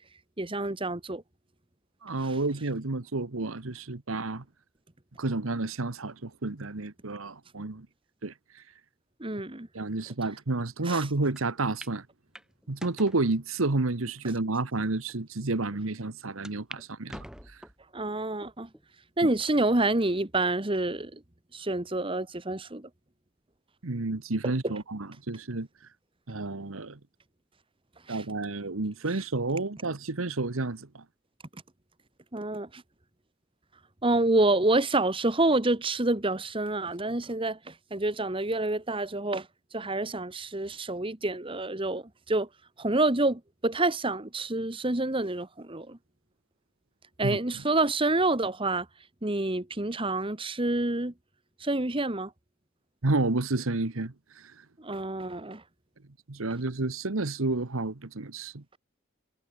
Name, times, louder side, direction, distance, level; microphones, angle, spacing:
voice 1, 0.4-1.2 2.2-2.4 9.2-9.7 10.8-11.1 17.9-18.7 19.2-21.2 21.5-22.9 24.4-24.7 28.1-28.2 32.3-32.8 34.0-42.5 42.8-46.0 47.2-48.9 49.2-51.1 51.6-52.3 54.8-55.6, right 2 dB, 25° right, 1.5 m, -28 dB
voice 2, 2.0-4.4 5.2-7.9 8.2-8.3 9.7-12.1 12.7-17.6 23.8-25.7 26.3-27.0 28.1-31.0 47.2-47.4 53.0-54.5 56.3-58.6, right 2 dB, 80° right, 1.3 m, -30 dB
sound 1, 11.4-11.5 11.8-12.0 12.3-13.2 13.9-14.0 14.7-14.8 15.1-15.2 16.4-16.8 17.1-17.9 18.4-18.9 19.4-19.5 20.6-21.1, equal, 5° right, 3.6 m, -45 dB
head